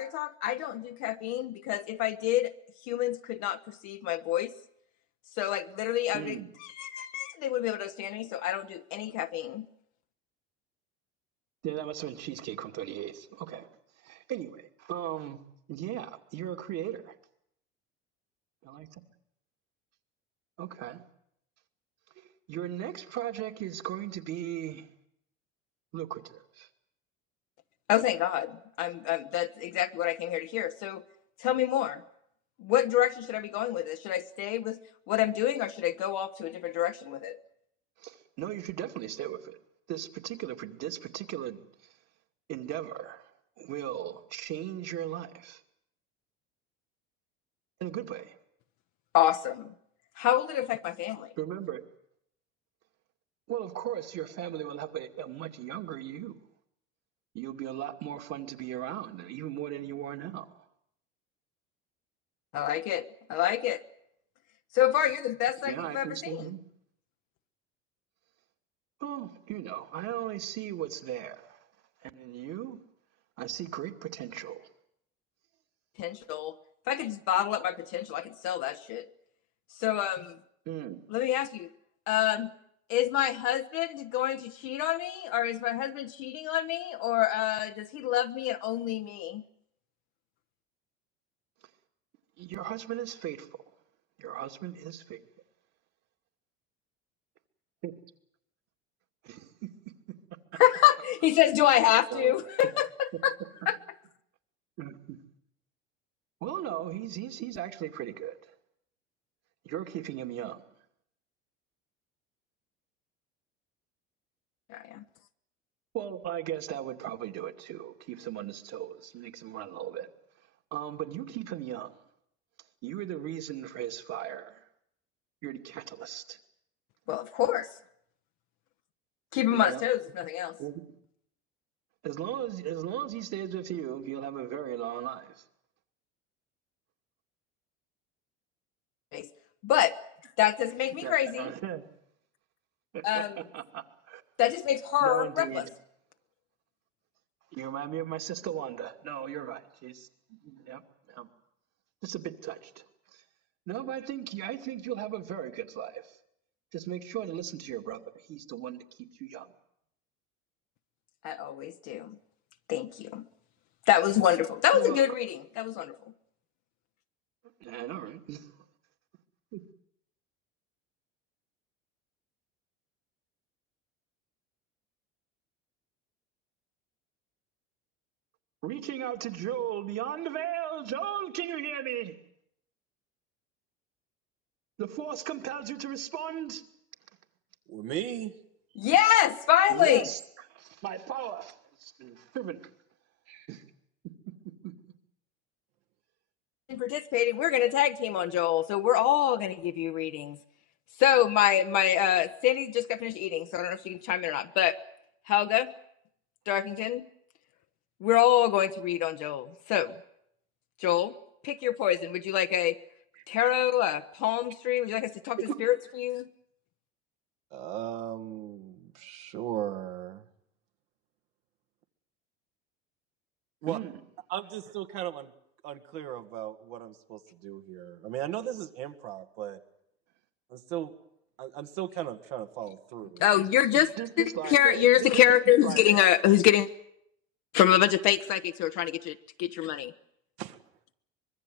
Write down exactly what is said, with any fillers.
talk. I don't do caffeine because if I did, humans could not perceive my voice. So like literally, I would be, they wouldn't be able to understand me. So I don't do any caffeine. Yeah, that must have been Cheesecake from thirty-eighth. Okay. Anyway, um, yeah, you're a creator. I like that. Okay. Your next project is going to be lucrative. Oh, thank God. I'm, I'm, that's exactly what I came here to hear. So tell me more. What direction should I be going with this? Should I stay with what I'm doing or should I go off to a different direction with it? No, you should definitely stay with it. This particular, this particular endeavor will change your life in a good way. Awesome. How will it affect my family? Remember, well, of course, your family will have a, a much younger you. You'll be a lot more fun to be around, even more than you are now. I like it. I like it. So far, you're the best psychic yeah, I've ever seen. Well, you know, I only see what's there. And in you, I see great potential. Potential? If I could just bottle up my potential, I could sell that shit. So, um, mm. let me ask you, um, is my husband going to cheat on me? Or is my husband cheating on me? Or uh, does he love me and only me? Your husband is faithful. Your husband is faithful. He says, do I have to? Well, no, he's, he's, he's actually pretty good. You're keeping him young. Yeah, yeah. Well, I guess that would probably do it too. Keeps him on his toes, makes him run a little bit. Um, but you keep him young. You are the reason for his fire. You're the catalyst. Well, of course. Keep him yeah. on his toes, if nothing else. As long as as long as he stays with you, he'll have a very long life. But that doesn't make me crazy. um, that just makes her no, reckless. You remind me of my sister Wanda. No, you're right. She's yep, yep. Just a bit touched. No, but I think I think you'll have a very good life. Just make sure to listen to your brother. He's the one that keeps you young. I always do. Thank you. That was wonderful. That was a good reading. That was wonderful. I know, right? Reaching out to Joel beyond the veil. Joel, can you hear me? The force compels you to respond. With me? Yes, finally. Yes. My power has been proven. In participating, we're going to tag team on Joel, so we're all going to give you readings. So my my uh, Sandy just got finished eating, so I don't know if she can chime in or not. But Helga, Darkington, we're all going to read on Joel. So, Joel, pick your poison. Would you like a tarot, a palm tree? Would you like us to talk to spirits for you? Um, sure. Well, mm. I'm just still kind of un- unclear about what I'm supposed to do here. I mean, I know this is improv, but I'm still, I'm still kind of trying to follow through. Oh, you're just the char- you're just a character who's getting a who's getting from a bunch of fake psychics who are trying to get you to get your money.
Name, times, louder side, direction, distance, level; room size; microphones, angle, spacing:
voice 1, 0.0-2.5 2.9-4.5 5.4-6.4 6.8-9.7 27.9-31.0 31.4-32.0 32.6-34.8 35.1-37.4 49.1-49.7 50.2-51.3 62.5-63.8 64.7-66.4 76.0-76.5 76.9-79.0 79.8-80.3 81.1-81.7 82.1-82.5 82.9-89.4 100.6-103.3 103.7-103.8 114.7-115.0 127.1-127.7 129.3-130.6 139.1-139.3 139.6-139.9 140.4-141.5 143.0-143.4 144.4-145.6 161.2-162.2 162.7-163.2 163.9-165.9 188.8-190.1 196.7-200.4 201.0-204.8 205.3-205.7 206.5-207.1 208.0-209.9 210.8-211.1 211.4-212.8 213.3-215.7 216.0-216.3 233.2-233.9 234.4-236.7 237.5-239.9, left 13 dB, 60° left, 1.1 m, -26 dB
voice 2, 6.1-6.5 11.6-13.7 14.0-15.4 15.7-17.2 18.6-19.0 20.6-21.0 22.2-24.9 25.9-26.7 38.0-39.6 39.9-41.6 42.5-43.3 43.6-45.6 47.8-48.4 51.4-51.8 53.5-56.4 57.3-60.6 65.6-66.6 69.0-71.6 72.0-72.8 73.4-74.7 80.7-81.0 92.4-93.5 94.2-95.2 97.8-97.9 99.2-99.7 100.5-100.6 102.1-102.3 104.8-105.2 106.4-108.4 109.6-110.7 115.9-120.1 120.7-122.0 122.8-124.6 125.4-126.4 129.5-129.8 130.6-130.8 132.0-135.4 141.0-141.8 142.9-144.2 145.0-145.6 147.5-150.8 151.1-151.3 152.0-152.8 153.1-153.2 153.7-156.2 156.7-158.0 158.3-158.8 159.2-159.5 164.7-165.0 167.6-168.5 169.5-169.6 178.6-182.2 184.8-186.6 189.7-190.2 190.5-192.7 193.5-193.6 194.3-194.7 223.7-224.0 234.0-236.1, right 12 dB, 55° right, 2.6 m, -37 dB
voice 3, 187.7-188.3 193.3-193.5 213.2-213.3 215.5-215.6 215.8-215.9 217.5-220.2 223.6-223.8 224.3-225.3 225.6-229.6 230.5-230.9 231.4-233.3 240.4-240.6, right 12 dB, 70° right, 2.0 m, -37 dB
24.5 x 22.0 x 7.9 m
hypercardioid pair, 75°, 31 cm